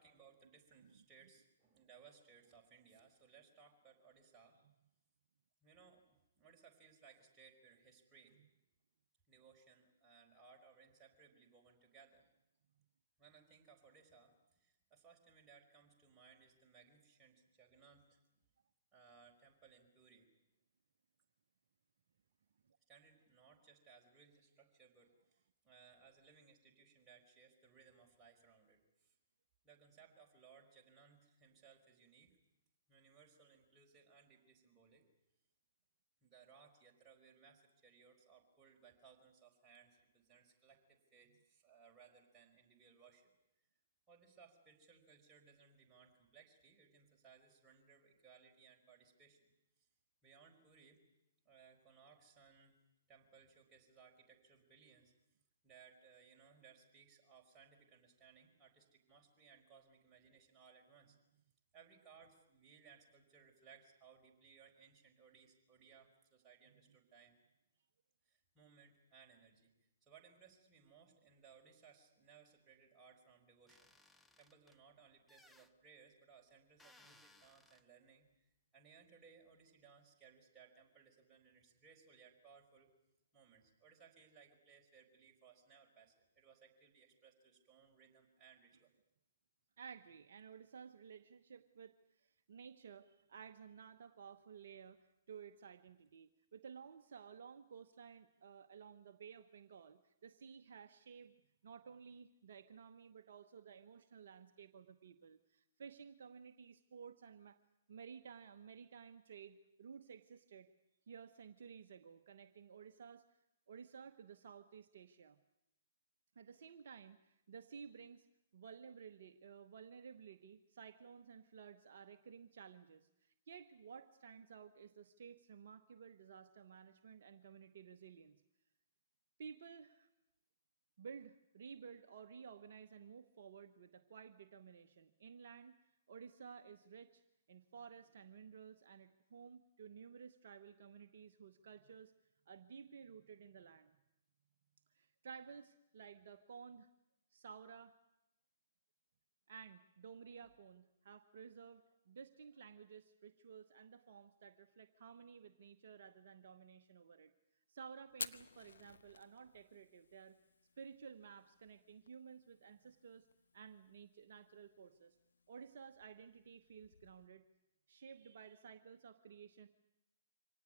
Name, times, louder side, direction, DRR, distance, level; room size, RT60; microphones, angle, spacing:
voice 1, 0.0-4.6 5.6-8.4 9.3-12.2 13.2-18.2 18.9-20.3 22.9-29.1 29.6-32.4 32.9-35.0 36.2-43.3 44.1-49.5 50.2-51.0 51.4-52.8 53.1-55.1 55.6-61.2 61.7-67.3 68.2-69.7 70.0-82.9 83.3-88.9, right 6 dB, 20° right, -1 dB, 4.6 m, -65 dB
sound 1, 73.7-74.8 75.3-75.7 76.8-77.8, left 2 dB, 5° left, 0.9 m, -66 dB
voice 2, 89.8-101.3 101.6-107.6 107.9-110.7 111.1-113.4 113.7-115.4 116.4-118.3 118.5-128.4 129.4-130.1 131.0-135.7 136.1-137.2 137.5-142.1 142.5-144.0 144.9-146.9 147.3-148.0 149.5-157.3 157.7-160.4 160.8-163.3 163.5-165.2 165.5-167.5 167.9-169.7, right 6 dB, 60° right, 8 dB, 1.0 m, -55 dB
Fire, 158.1-167.3, left 5 dB, 75° left, 0.9 m, -55 dB
25.0 x 18.0 x 9.6 m, 0.90 s
figure-of-eight pair, 120°, 0 cm